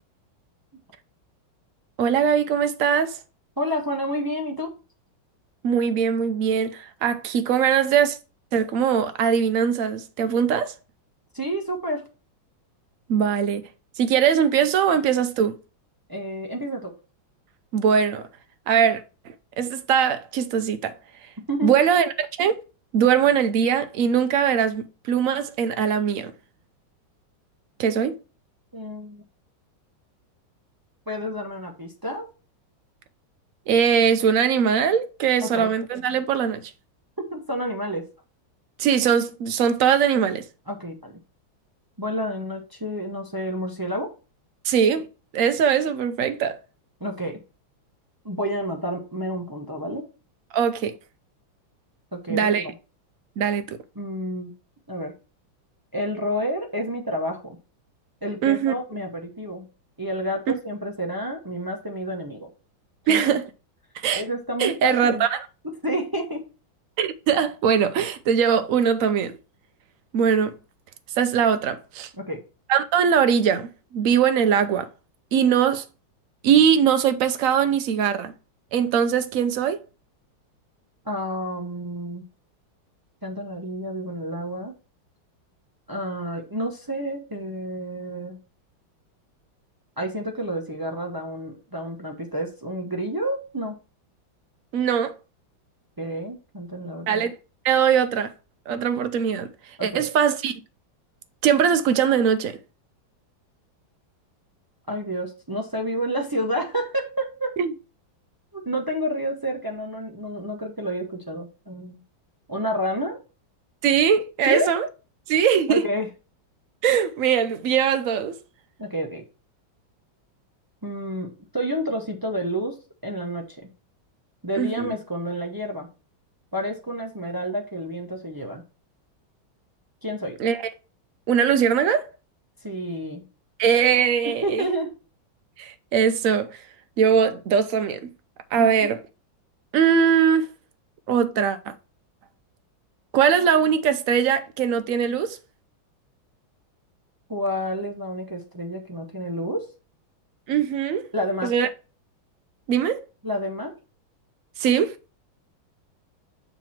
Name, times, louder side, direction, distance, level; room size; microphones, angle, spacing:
voice 1, 2.0-3.2 5.6-8.2 8.5-10.7 13.1-13.7 14.0-15.6 17.7-18.3 18.7-19.0 19.6-20.9 21.6-22.1 22.4-22.6 22.9-26.3 27.8-28.2 33.7-36.6 38.8-40.4 44.6-45.1 45.3-46.6 50.5-50.9 52.3-52.7 53.4-53.8 58.4-58.7 60.5-60.6 63.1-63.4 64.0-64.2 64.6-65.4 67.0-69.3 70.1-70.5 71.2-72.1 72.7-73.7 73.9-74.9 75.3-75.8 76.4-78.3 78.7-79.8 94.7-95.1 97.1-97.3 97.6-98.3 98.7-99.5 99.8-100.6 101.4-102.6 107.6-107.7 113.8-114.9 115.3-115.8 116.8-118.3 124.6-124.9 130.4-130.6 131.3-132.1 133.6-134.6 135.6-136.6 137.0-138.0 138.5-139.0 139.7-140.5 141.1-141.8 143.1-145.4 150.5-151.1 151.4-151.7 152.7-153.0 154.6-154.9, right 8 dB, 85° right, 0.7 m, -21 dB
voice 2, 3.6-4.7 11.3-12.1 16.1-16.9 21.5-21.8 28.7-29.2 31.1-32.3 35.4-35.7 37.2-38.1 40.7-41.2 42.0-44.1 47.0-47.4 48.2-50.1 52.1-52.7 53.9-54.5 54.9-55.1 55.9-57.6 58.2-59.6 60.0-62.5 63.1-63.3 64.1-65.2 65.6-66.5 72.2-72.4 81.0-82.2 83.2-84.8 85.9-88.4 90.0-93.8 96.0-97.2 99.8-100.0 104.9-107.6 108.5-112.0 112.5-113.2 114.5-114.7 115.7-116.1 118.8-119.3 120.8-123.7 124.4-125.9 126.5-128.6 130.0-130.4 132.6-133.2 134.2-134.9 138.6-138.9 147.3-149.7 151.1-151.5 153.2-153.8, equal, 30° right, 0.4 m, -29 dB
6.9 x 3.0 x 5.7 m
omnidirectional pair, 2.2 m